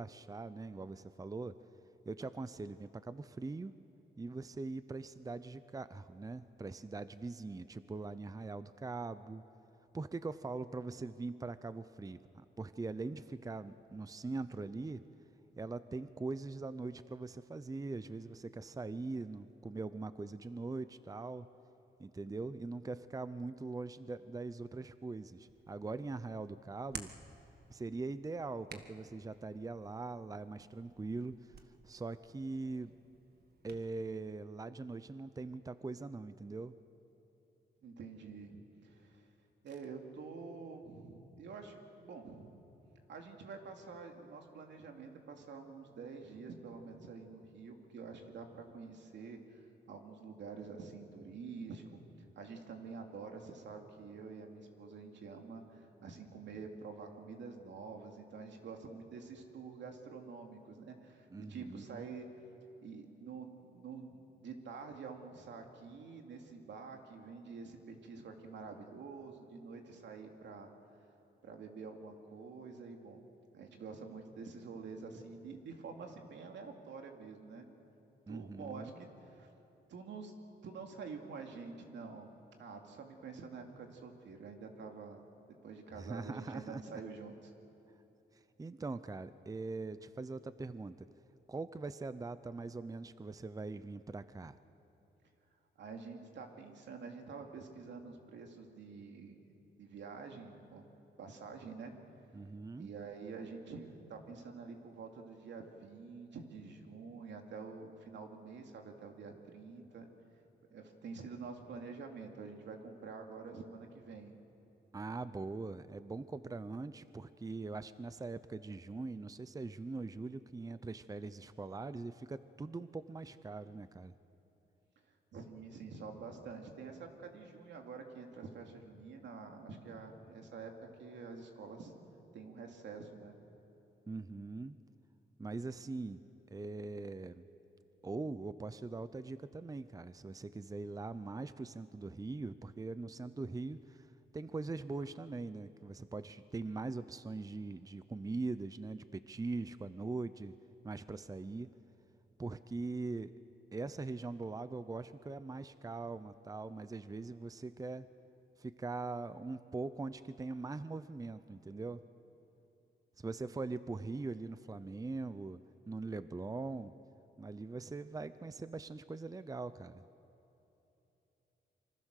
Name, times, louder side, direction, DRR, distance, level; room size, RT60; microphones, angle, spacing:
voice 1, 0.0-1.6 2.1-3.7 4.2-9.4 9.9-15.0 15.6-21.5 22.0-27.1 27.7-31.5 31.8-32.9 33.6-36.8 61.3-62.0 78.3-78.9 86.0-87.0 88.3-91.1 91.5-94.6 102.3-102.9 114.9-124.1 134.1-134.8 135.4-136.2 136.5-137.4 138.0-150.5 150.8-151.7 152.4-153.3 153.7-158.1 158.6-162.0 163.2-165.6 165.9-166.9 167.4-170.0, right 3 dB, 20° right, 13 dB, 0.6 m, -42 dB
Hands, 25.5-33.9, right 6 dB, 60° right, 1.5 m, -55 dB
voice 2, 37.8-39.3 39.6-42.6 43.1-52.0 52.4-62.3 62.8-70.7 71.4-73.2 73.5-77.7 78.3-79.5 79.9-80.3 80.6-82.3 82.6-85.2 85.6-87.5 95.8-99.4 99.8-100.8 101.2-102.0 102.8-110.1 110.7-114.3 125.3-130.7 131.0-131.9 132.3-133.4, right 5 dB, 80° right, 3 dB, 2.7 m, -48 dB
26.0 x 25.0 x 6.6 m, 3.0 s
cardioid pair, 90°, 18 cm